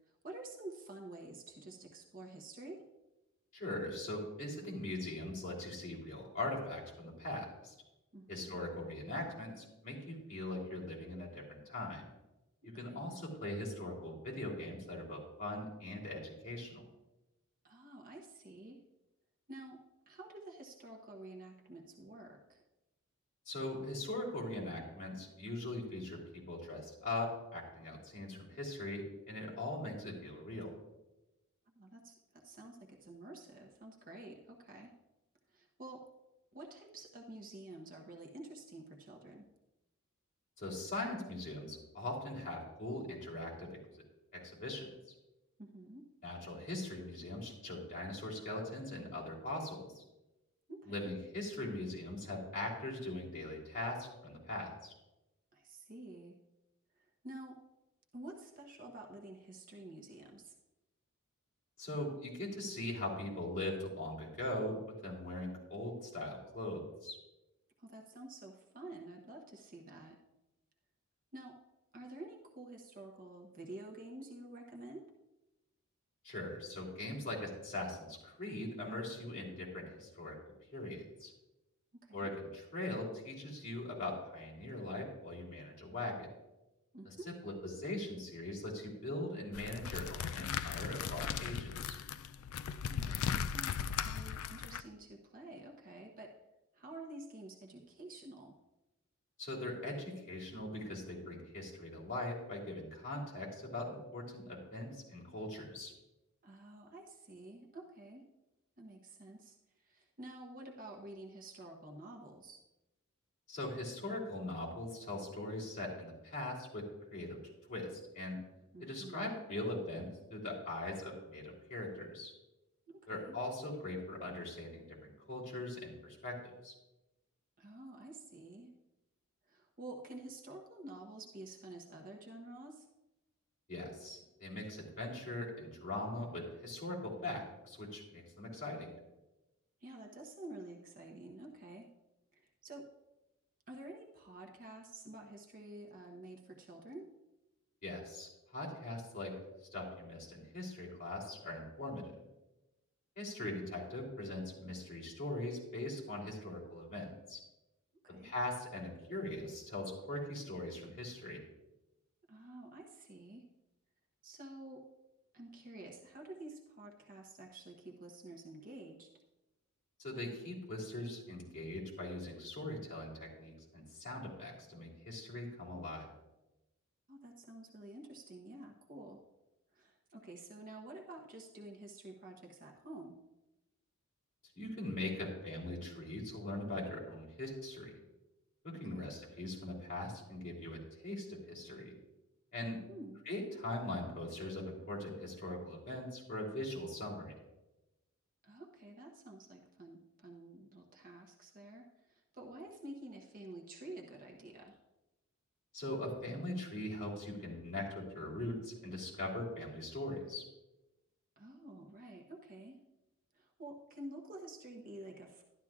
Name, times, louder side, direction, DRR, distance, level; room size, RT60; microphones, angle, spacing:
voice 1, 0.2-2.8 8.1-8.6 12.8-13.1 17.6-18.8 19.5-19.8 20.1-22.6 31.7-34.9 35.5-36.0 36.5-39.4 45.6-46.0 50.7-51.1 55.5-56.4 57.0-57.6 58.1-60.5 67.8-70.2 71.3-71.6 71.9-75.0 81.9-82.3 86.9-87.3 92.8-96.3 96.7-98.6 106.4-108.3 108.8-109.6 109.8-112.6 118.7-119.4 122.9-123.4 127.6-128.7 129.5-132.9 139.8-141.9 142.3-142.9 143.7-147.1 153.2-153.3 153.6-153.8 158.0-158.3 162.3-163.4 164.2-164.8 165.3-169.1 177.1-179.2 179.7-183.2 188.9-189.1 192.9-193.2 198.4-204.8 211.4-212.8 213.3-215.4, right 2 dB, 40° right, 1 dB, 1.0 m, -50 dB
voice 2, 3.5-7.7 8.3-12.0 12.6-16.8 23.4-30.7 40.6-44.0 44.3-44.9 46.2-50.0 50.9-54.9 61.8-67.2 76.2-80.4 80.7-81.3 82.1-86.3 87.0-92.0 99.4-105.9 113.5-116.8 117.1-117.4 117.7-118.4 118.8-122.3 123.1-126.7 133.7-138.9 147.8-149.3 149.7-152.1 153.2-157.4 158.1-161.4 170.0-176.1 184.5-187.9 188.6-191.9 192.5-192.8 193.3-197.3 205.7-210.4, left 1 dB, 40° left, -4 dB, 3.2 m, -41 dB
sound 1, 89.5-94.8, left 7 dB, 85° left, 0.3 m, -38 dB
12.0 x 11.5 x 2.4 m, 0.97 s
head